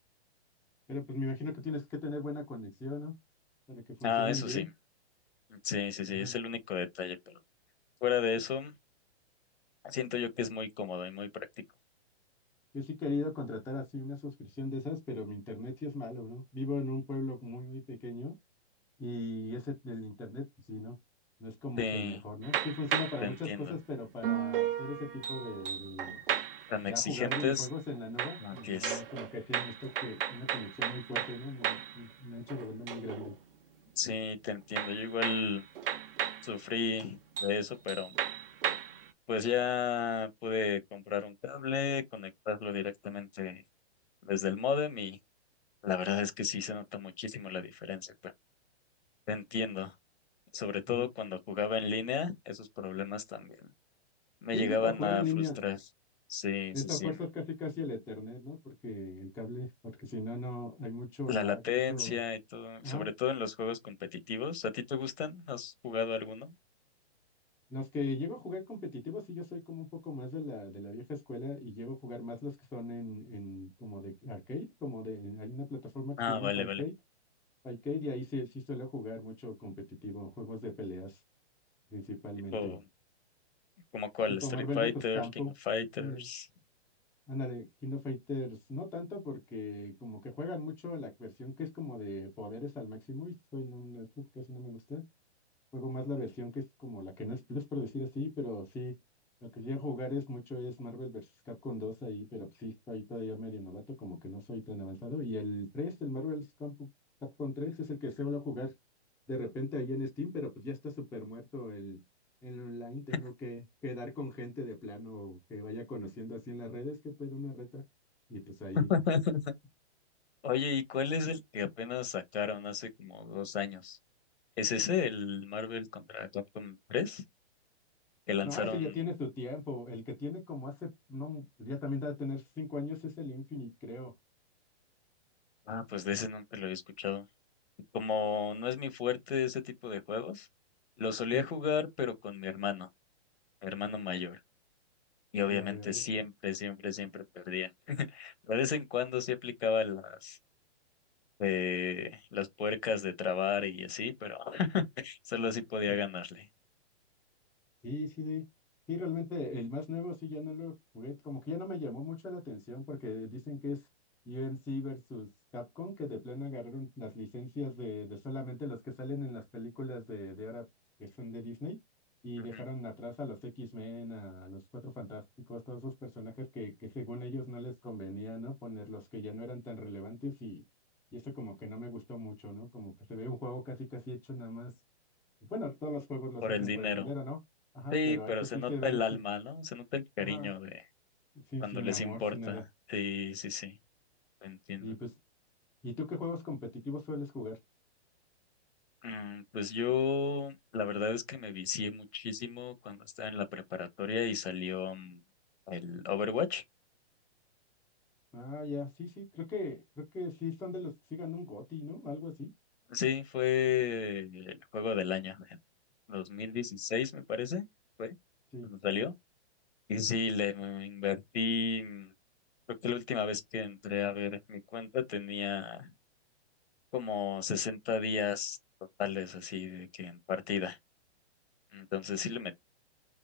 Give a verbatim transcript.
Pero pues me imagino que tienes que tener buena conexión, ¿no? Para que Ah, funcionen eso sí. bien. Sí, sí, sí, es Ajá. el único detalle, pero fuera de eso, siento yo que es muy cómodo y muy práctico. Yo sí he querido contratar así una suscripción de esas, pero mi internet sí es malo, ¿no? Vivo en un pueblo muy, muy pequeño y ese del internet, pues sí, ¿no? No es como que el Sí, mejor, ¿no? Sí funciona para te muchas entiendo. cosas, pero para hacer ese tipo de, de Tan ya jugar exigentes, videojuegos en la nube, pues aquí sí, es. como que tiene esto que una conexión muy fuerte, ¿no? Muy- Un ancho de banda muy grande. Sí, te entiendo. Yo igual sufrí de eso, pero pues ya pude comprar un cable, conectarlo directamente desde el módem y la verdad es que sí se nota muchísimo la diferencia, pero te entiendo. Sobre todo cuando jugaba en línea, esos problemas también me Sí, para llegaban jugar a en línea frustrar. Sí, sí, necesita sí. fuerza casi casi el Ethernet, ¿no? Porque el cable, porque si no, no, hay mucho La lag, mucho... latencia y todo, sobre Ajá. todo en los juegos competitivos. ¿A ti te gustan? ¿Has jugado alguno? Los que llego a jugar competitivos, sí, yo soy como un poco más de la, de la vieja escuela y llego a jugar más los que son en, en como de arcade, como de, hay una plataforma que se Ah, llama vale, vale. Arcade, Arcade y ahí sí, sí suelo jugar mucho competitivo, juegos de peleas principalmente, Tipo, ¿como cuál? tipo Street Marvel vs. Fighter, King of Capcom, eh, Fighters. ándale, King of Fighters, no tanto porque como que juegan mucho la versión que es como de poderes al máximo y soy un, eso casi no me gusta. Juego más la versión que es como la que no es plus, por decir así, pero sí, lo que llego a jugar es mucho es Marvel versus. Capcom dos ahí, pero sí, ahí todavía medio novato, como que no soy tan avanzado. Y el tres el Marvel versus. Capcom, Capcom tres es el que se va a jugar de repente ahí en Steam, pero pues ya está súper muerto el, el online. Tengo que quedar con gente de plano que vaya conociendo así en las redes, que puede una reta. Y pues ahí. Oye, ¿y cuál es el que apenas sacaron hace como dos años? ¿Es ese, el Marvel contra Capcom tres? Que No, ese ya lanzaron. tiene su tiempo. El que tiene como hace, no, ya también debe tener cinco años es el Infinite, creo. Ah, pues de ese nunca lo he escuchado. Como no es mi fuerte ese tipo de juegos, lo solía Mm, jugar, pero con mi hermano, mi hermano mayor. Y Ya, ya, obviamente ya. siempre, siempre, siempre perdía. De vez en cuando sí aplicaba las, eh, las puercas de trabar y así, pero solo así podía ganarle. Sí, sí, sí. Sí, realmente el más nuevo sí ya no lo jugué, como que ya no me llamó mucho la atención porque dicen que es U M C versus Capcom, que de plano agarraron las licencias de, de solamente los que salen en las películas de, de ahora que son de Disney y Ujú. dejaron atrás a los X-Men, a los Cuatro Fantásticos, todos esos personajes que, que según ellos no les convenía, ¿no? Poner los que ya no eran tan relevantes y, y eso como que no me gustó mucho, ¿no? Como que se ve un juego casi casi hecho nada más. Bueno, todos los juegos los Por el hacen por el dinero. dinero, ¿no? Ajá, Sí, pero pero aquí se sí se nota el ve que, alma, ¿no? Se nota el ajá, cariño de sí, cuando sin les amor, sin nada. importa. Sí, sí, sí, lo Y entiendo. pues, ¿y tú qué juegos competitivos sueles jugar? Mm, pues yo, la verdad es que me vicié muchísimo cuando estaba en la preparatoria y salió mm, el Overwatch. Ah, ya, sí, sí, creo que, creo que sí son de los que sí ganó un GOTY, ¿no? Algo así. Sí, fue el juego del año, en dos mil dieciséis me parece, fue Sí. cuando salió. Y sí, le me invertí, mm, creo que la última vez que entré a ver mi cuenta tenía como sesenta días totales así de que en partida. Entonces sí le metí.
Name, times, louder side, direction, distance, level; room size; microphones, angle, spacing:
voice 1, 0.9-3.1 3.7-4.7 6.1-6.3 12.7-18.3 19.0-21.0 21.4-26.2 26.8-33.3 50.9-51.0 54.5-55.6 56.7-62.2 62.8-63.1 67.7-77.0 77.6-81.2 81.9-82.8 84.3-85.5 86.0-86.3 87.3-95.1 95.7-99.0 99.4-106.9 107.2-108.7 109.3-112.0 112.4-117.8 118.3-118.9 128.4-134.1 141.3-141.5 145.5-146.0 155.9-156.0 157.8-158.4 158.9-163.8 164.3-170.6 171.0-171.8 172.2-180.6 181.1-184.7 185.5-187.4 187.7-189.2 190.2-190.5 191.5-192.6 194.8-195.1 195.8-197.6 208.3-212.5 218.5-218.7, left 2 dB, 5° left, 0.5 m, -39 dB
voice 2, 4.0-4.6 5.5-7.3 8.0-8.7 9.8-11.3 21.8-22.2 23.2-23.7 26.7-27.7 28.4-29.0 34.0-35.6 36.4-38.2 39.3-43.6 44.2-45.2 45.8-48.3 49.3-49.9 50.5-53.5 54.4-55.8 56.3-57.1 61.3-66.5 76.2-76.8 82.5-82.8 83.9-84.5 84.7-85.3 85.7-86.5 118.7-119.4 120.4-124.0 124.6-127.2 128.3-128.9 135.7-137.2 137.9-140.5 141.0-142.9 143.6-144.4 145.3-150.4 151.4-156.5 172.5-172.6 186.4-187.1 187.9-190.8 191.6-192.6 192.9-193.8 194.4-194.9 199.0-205.2 205.7-206.6 212.9-215.6 216.1-217.7 218.0-218.1 218.6-219.1 219.9-222.1 222.8-225.9 226.9-228.6 229.0-230.8 231.7-232.6, left 7 dB, 65° left, 1.1 m, -33 dB
sound 1, 22.4-23.3 24.2-26.8 27.3-27.9 28.2-32.0 32.4-33.3 34.8-36.5 37.0-37.1 37.4-37.6 37.9-39.0, right 10 dB, 55° right, 0.7 m, -35 dB
3.9 x 3.0 x 2.5 m
hypercardioid pair, 155°, 34 cm